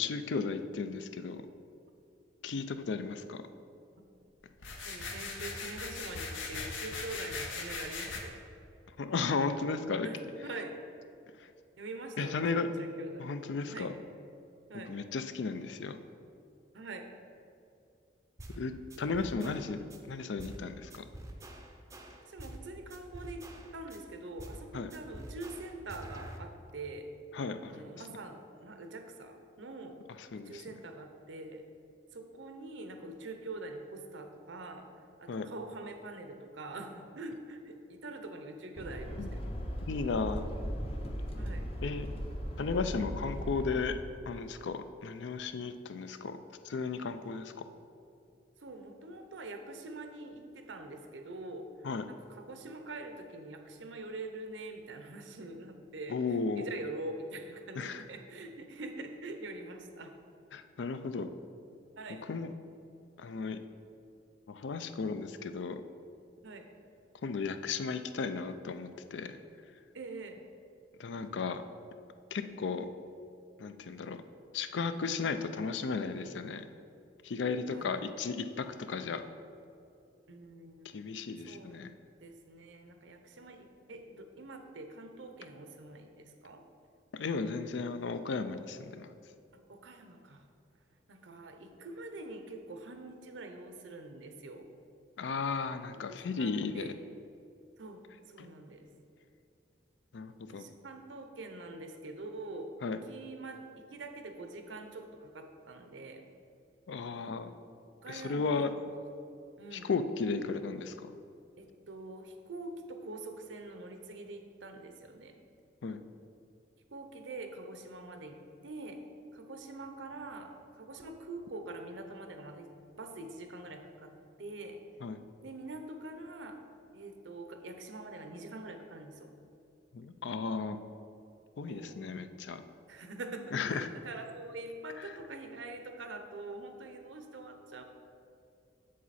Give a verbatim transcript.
宗教代って言うんですけど、聞いたことありますか？本当ですか？はい。読みました。え、種が、本当ですか？はい。はい。僕めっちゃ好きなんですよ。はい。え、種子島何し、何されに行ったんですか？私も普通に観光で行ったんですけど、あそこはい。ってあの宇宙センターがあって、はい、ありますね。マサン、なんか ジャクサ のあ、そう宇宙ですね。センターがあって、そこになんか宇宙兄弟のポスターとか、あとはい。顔はめパネルとか、至るところに宇宙兄弟ありましたよ。いいなぁ。はい。え、種子島観光で、なんですか？何をしに行ったんですか？普通に観光ですか？そう、もともとは屋久島に行ってたんですけど、はい。なんか鹿児島帰るときに屋久島寄れるねみたいな話になっおて、え、じゃあ寄お、ろうみたいな感じで寄りました。なるほど。はい。僕も、あの、話変わるんですけど、はい。今度屋久島行きたいなと思ってて、ええ、で、なんか、結構、なんて言うんだろう、宿泊しないと楽しめないですよね。日帰りとか一、一泊とかじゃうーん、厳しいですよね。そうですね。なんか屋久島い、え、ど今って関東圏お住まいですか？今全然あの岡山に住んでます。あ、岡山か。なんか行くまでに結構半日ぐらい要するんですよ。あー、なんかフェあの、リーで、え、そう、そうなんです。なるほど。私関東圏なんですけど、行はい。きま、行きだけでごじかんちょっとかかったんで、あー、え、それ岡山はの、う飛行機ん、で行かれたんですか？えっと、飛行機と高速船の乗り継ぎで行ったんですよね。はい。飛行機で鹿児島まで行って、鹿児島から、鹿児島空港から港までがまたバスいちじかんぐらいかかって、はい。で、港から、えっと、屋久島までがにじかんぐらいかかるんですよ。あー、多いですね、めっちゃ。だからそう、一泊とか日帰りとかだと、本当に移動して終わっちゃう。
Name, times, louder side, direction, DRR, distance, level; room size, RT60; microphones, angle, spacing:
voice 1, 0.0-1.4 2.4-3.4 9.0-10.1 11.4-11.5 12.2-12.7 13.2-13.9 14.9-16.0 18.6-21.0 24.7-24.9 27.3-27.9 30.3-30.6 35.3-35.5 39.2-39.3 39.9-40.5 41.8-42.1 42.6-44.0 44.3-46.4 46.6-47.5 51.8-52.0 56.1-56.7 57.8-58.0 60.5-61.3 62.3-62.5 63.2-63.6 64.5-65.8 67.2-69.4 71.0-71.6 72.3-72.9 73.6-74.2 74.5-76.7 77.2-79.2 80.8-81.9 87.1-89.1 95.2-96.9 98.4-98.5 100.1-100.7 102.8-103.0 106.9-107.5 108.1-108.7 109.7-111.1 115.8-116.0 125.0-125.2 129.9-130.8 131.6-132.6 133.5-133.9, left 4 dB, 70° left, 10 dB, 0.4 m, -35 dB
sound 1, 4.6-8.2, left 3 dB, 90° left, 1.1 m, -39 dB
voice 2, 4.8-8.4 10.0-10.8 11.8-13.3 13.7-13.9 14.7-15.0 16.7-17.1 22.2-23.5 23.7-27.1 27.7-30.0 30.4-31.6 32.1-34.9 35.2-39.6 41.4-41.7 48.6-60.1 62.0-62.3 66.4-66.7 69.9-70.4 77.7-78.0 80.3-80.9 81.5-81.9 82.2-86.6 89.7-90.4 91.1-94.7 95.9-96.9 97.8-98.0 98.3-98.9 100.5-102.7 103.0-103.6 103.9-106.3 108.0-109.0 109.6-109.9 111.6-115.4 116.9-119.0 119.3-124.1 124.4-124.8 125.4-126.6 126.9-129.3 131.7-132.0 132.9-137.8, right 2 dB, 75° right, 6 dB, 0.7 m, -44 dB
sound 2, 18.4-18.6 18.9-20.0 20.4-20.6 20.9-22.6 22.9-24.0 24.4-24.6 24.9-26.4, right 1 dB, 15° right, 0.5 m, -46 dB
sound 3, 38.8-44.0, equal, 30° left, 0.7 m, -38 dB
7.5 x 7.0 x 4.1 m, 2.6 s
head